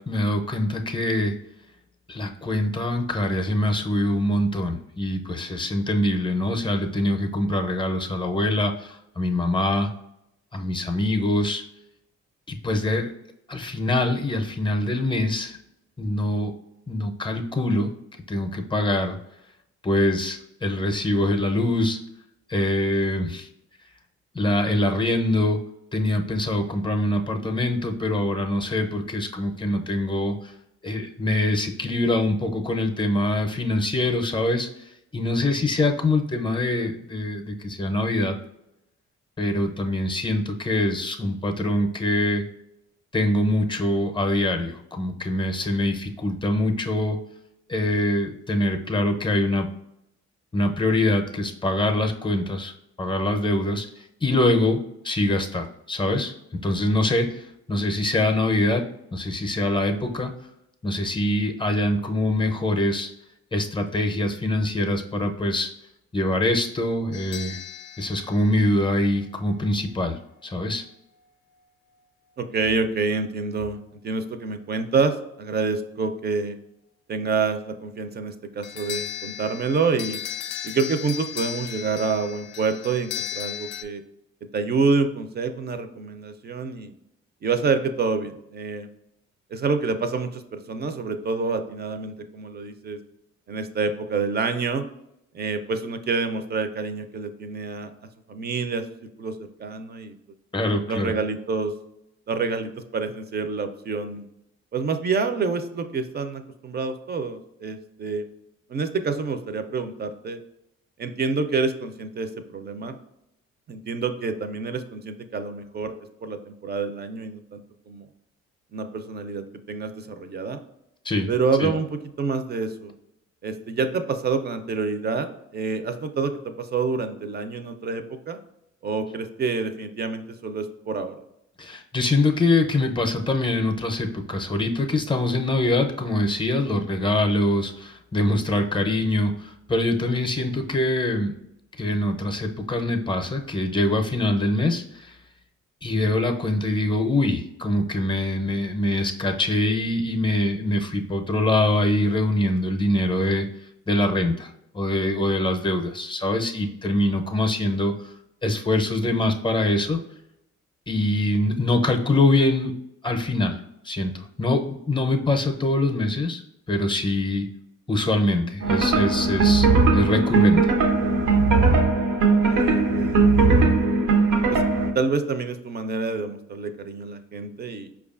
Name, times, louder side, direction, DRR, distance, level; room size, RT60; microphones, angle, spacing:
voice 1, 0.1-1.3 2.1-9.9 10.5-11.6 12.5-13.1 13.5-15.6 16.0-16.5 16.9-17.9 18.3-19.2 19.8-22.0 22.5-23.5 24.3-25.6 25.9-30.3 30.8-34.7 35.1-38.3 39.4-42.4 43.1-47.2 47.7-49.7 50.5-52.7 53.0-53.9 54.2-54.8 55.0-56.3 56.6-57.3 57.7-58.8 59.1-60.3 60.8-63.1 63.5-65.7 66.1-67.6 68.0-70.2 70.4-70.8 100.5-101.1 121.0-121.3 121.6-121.7 131.6-141.3 141.8-145.1 145.8-153.5 153.9-154.5 154.7-157.9 158.4-160.0 160.9-162.7 163.0-163.6 163.8-166.4 166.7-167.5 167.9-169.7 169.9-170.6, left 1 dB, 15° left, 5 dB, 0.6 m, -24 dB
sound 1, 67.1-69.4 78.6-83.8, left 9 dB, 60° left, 0.4 m, -36 dB
voice 2, 72.4-76.6 77.1-80.2 80.6-84.0 84.5-86.9 87.4-88.9 89.5-93.0 93.5-94.9 95.3-97.9 98.3-98.8 99.2-100.1 100.9-101.7 102.3-104.3 104.7-108.2 108.7-110.4 111.0-113.0 113.7-115.9 116.2-117.6 117.9-118.1 118.7-120.6 121.3-122.9 123.4-125.3 125.5-128.4 128.8-131.2 172.5-174.0 174.5-174.6 174.9-177.9, right 4 dB, 35° right, 8 dB, 0.5 m, -27 dB
sound 2, 168.6-174.9, right 3 dB, 85° right, 0.7 m, -19 dB
4.8 x 2.3 x 2.4 m, 0.82 s
supercardioid pair, 60°, 29 cm